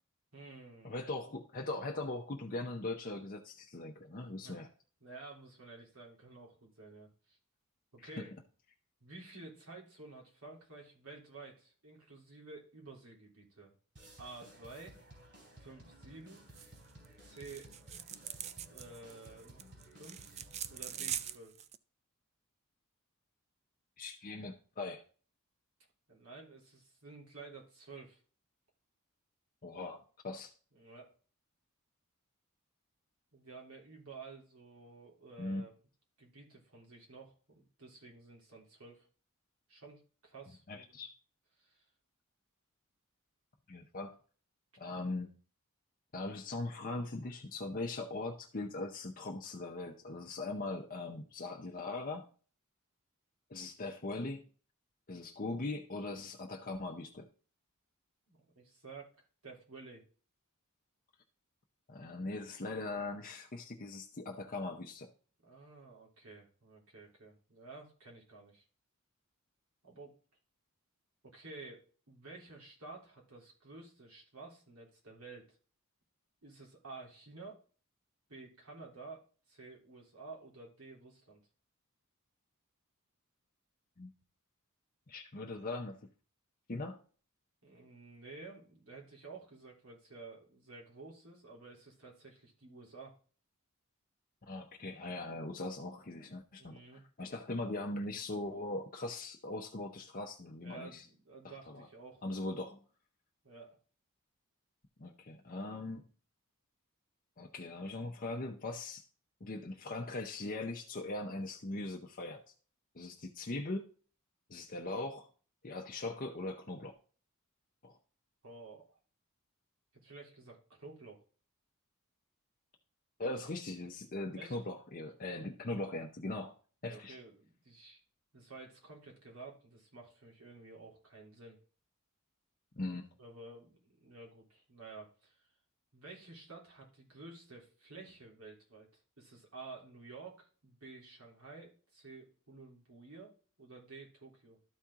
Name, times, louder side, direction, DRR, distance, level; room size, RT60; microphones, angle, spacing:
voice 1, 0.3-0.9 4.4-4.6 5.0-7.4 7.9-8.3 9.0-13.7 14.2-15.0 15.6-16.4 17.2-17.8 18.7-19.6 19.9-20.3 20.7-21.6 26.1-28.2 30.7-31.1 33.3-35.7 36.2-39.1 39.7-41.0 41.6-41.9 58.3-59.1 59.4-60.0 65.4-68.6 69.8-70.1 71.2-75.6 76.4-77.6 78.3-81.4 87.6-93.1 96.6-97.0 100.6-102.4 103.4-103.8 118.4-119.0 120.0-121.2 124.4-124.6 126.8-128.0 128.3-131.6 133.2-135.5 135.9-143.3 143.6-144.6, right 3 dB, 80° right, -1 dB, 3.3 m, -52 dB
voice 2, 0.8-4.7 8.0-8.2 24.0-25.0 29.6-30.5 35.4-35.6 40.7-41.1 43.7-44.2 44.8-45.3 46.1-52.3 53.5-54.4 55.1-57.3 61.9-65.1 84.0-84.1 85.1-86.0 86.7-87.0 94.5-96.8 97.2-101.1 101.4-101.9 102.2-102.8 105.0-106.0 107.4-109.0 109.4-112.4 112.9-113.9 114.5-115.3 115.6-116.9 117.8-118.0 123.2-126.6 126.8-127.2 132.8-133.1, left 2 dB, 40° left, 2 dB, 0.7 m, -40 dB
sound 1, 14.0-21.3, right 1 dB, 50° right, 3.5 m, -56 dB
sound 2, 16.5-16.8 17.0-17.1 17.4-21.8, right 10 dB, 30° right, 0.4 m, -42 dB
13.0 x 4.3 x 3.6 m, 0.39 s
head